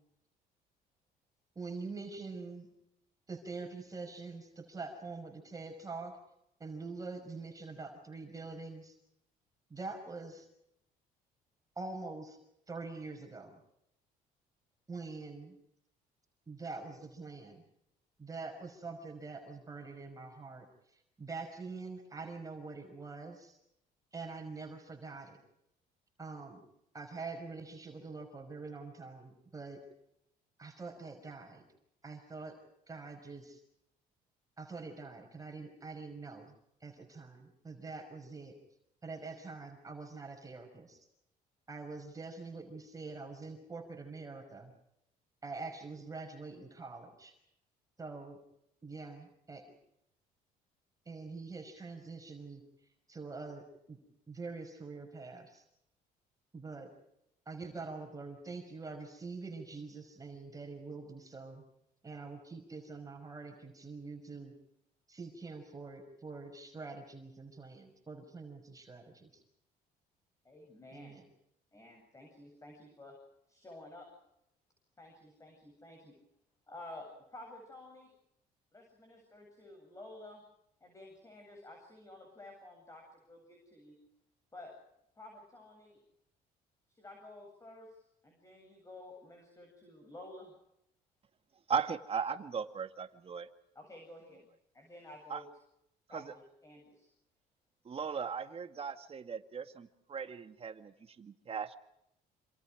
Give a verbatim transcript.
when you mentioned the therapy sessions, the platform with the TED Talk, and Lula, you mentioned about the three buildings. That was almost thirty years ago when that was the plan. That was something that was burning in my heart. Back then, I didn't know what it was, and I never forgot it. Um, I've had a relationship with the Lord for a very long time, but I thought that died. I thought God just, I thought it died because I didn't, I didn't know at the time, but that was it. But at that time, I was not a therapist. I was definitely what you said. I was in corporate America. I actually was graduating college. So yeah, I, and he has transitioned me to uh, various career paths. But I give God all the glory. Thank you. I receive it in Jesus' name that it will be so. And I will keep this in my heart and continue to seek him for for strategies and plans, for the plans and strategies. Amen. And thank you. Thank you for showing up. Thank you. Thank you. Thank you. Uh, Prophet Tony, let's minister to Lola and then Candace. I see you on the platform, Doctor. We'll get to you. But Prophet Tony, should I go first and then you go minister to Lola? I can I, I can go first, Doctor Joy. Okay, go ahead. And then I go to Doctor Candace. Lola, I hear God say that there's some credit in heaven that you should be cashing.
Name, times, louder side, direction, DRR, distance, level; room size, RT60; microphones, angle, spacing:
voice 1, 1.6-2.7 3.3-6.2 6.6-9.0 9.7-10.5 11.8-12.4 12.7-13.6 14.9-15.5 16.5-17.6 18.2-23.6 24.1-25.4 26.2-26.6 26.9-29.8 30.6-31.6 32.0-32.6 32.9-33.6 34.6-36.5 36.8-38.5 39.0-41.1 41.7-44.7 45.4-47.3 48.0-48.4 48.8-49.7 51.1-52.6 53.1-54.0 54.3-55.6 56.5-56.9 57.5-61.6 62.0-64.5 65.1-69.4 70.9-71.2, right 3 dB, 20° right, 3 dB, 5.6 m, -45 dB
voice 2, 70.4-71.2 71.7-73.2 73.5-74.1 75.0-76.2 76.7-78.1 78.7-80.4 80.8-84.0 84.5-84.7 85.2-86.0 86.9-88.0 88.2-90.5 93.7-94.4 94.7-95.5 96.1-97.1, left 2 dB, 20° left, 2 dB, 8.0 m, -52 dB
voice 3, 91.7-93.5 95.3-95.4 96.1-96.3 97.8-101.8, right 6 dB, 35° right, 8 dB, 2.1 m, -37 dB
28.0 x 27.0 x 5.0 m, 0.79 s
cardioid pair, 110°, 17 cm